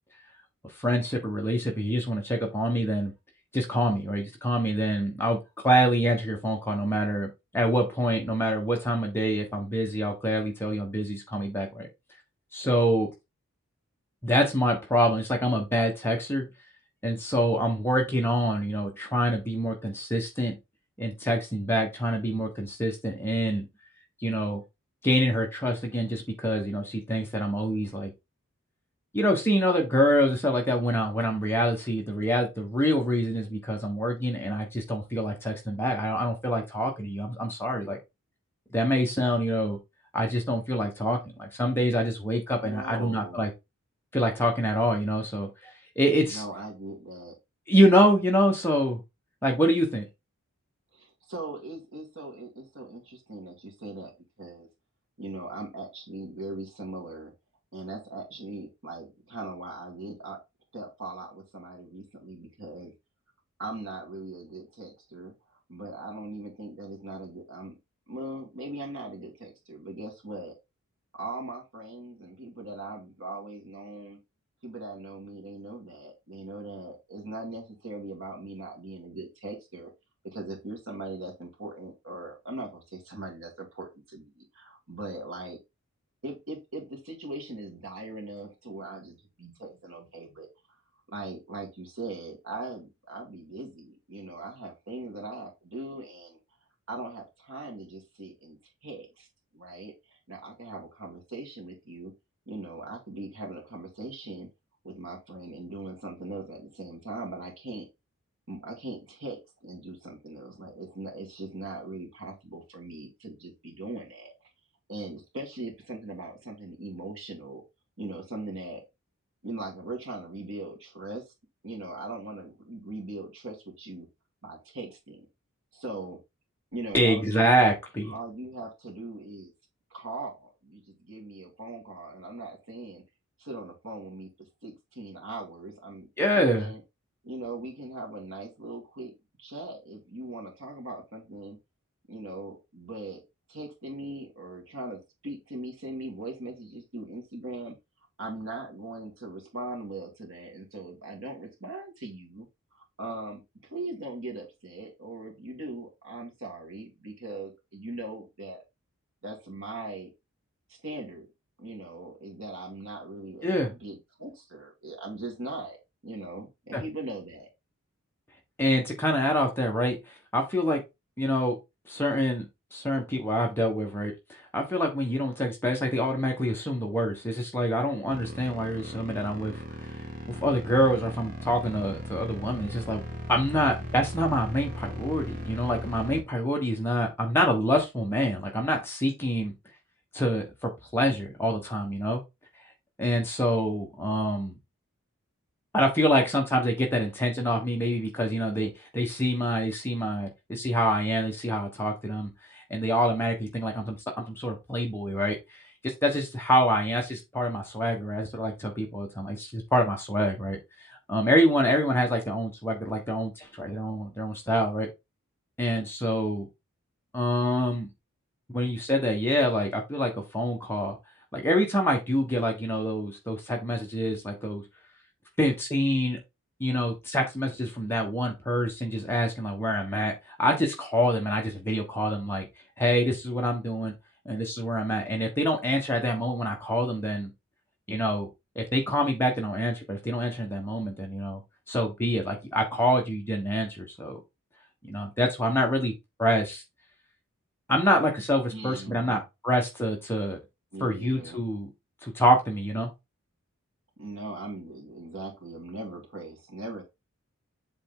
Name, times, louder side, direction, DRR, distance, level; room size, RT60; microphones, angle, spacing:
voice 1, 0.7-3.1 3.5-7.3 7.5-11.9 12.5-13.1 14.2-16.5 17.0-20.6 21.0-23.7 24.2-24.6 25.0-28.1 29.1-38.0 38.7-39.8 40.1-43.5 44.1-46.4 47.7-49.0 49.4-50.1 126.9-128.1 136.2-136.7 163.4-163.7 166.7-166.8 168.6-170.8 171.2-171.6 171.9-172.4 172.7-179.9 180.3-183.0 183.3-189.5 190.1-192.2 193.0-194.6 195.7-210.6 210.9-214.9 215.6-216.5 217.1-217.9 218.5-221.0 221.3-224.6 225.4-226.2 226.6-232.5 232.8-233.9 234.2-237.3 237.9-238.3 238.5-241.4 241.7-244.2 244.8-245.9 246.2-246.6 247.7-250.4 250.8-251.7 252.0-252.9, equal, 10° left, 1 dB, 1.3 m, -26 dB
voice 2, 42.6-43.4 46.3-47.4 50.9-54.1 54.4-54.7 55.2-57.3 57.7-60.4 60.7-62.9 63.6-65.3 65.7-67.7 68.1-70.6 71.1-74.2 74.6-79.9 80.2-85.6 86.2-90.5 91.1-96.4 96.9-99.3 99.5-102.1 102.5-104.5 104.8-107.9 108.5-114.3 114.9-117.6 118.0-118.8 119.4-121.2 121.6-124.1 124.4-125.3 125.7-126.2 126.7-127.5 128.1-129.5 129.9-133.0 133.4-134.3 134.6-136.1 136.3-136.8 137.2-139.1 139.4-141.6 142.1-143.2 143.5-147.8 148.2-152.5 153.0-158.6 159.2-160.1 160.7-161.3 161.6-165.8 166.0-167.5 248.5-249.2 250.7-251.4 254.0-256.8, right 2 dB, 65° right, 1 dB, 2.1 m, -40 dB
sound 1, 178.1-186.2, equal, 40° right, 1.4 m, -38 dB
7.6 x 3.5 x 3.8 m, 0.23 s
head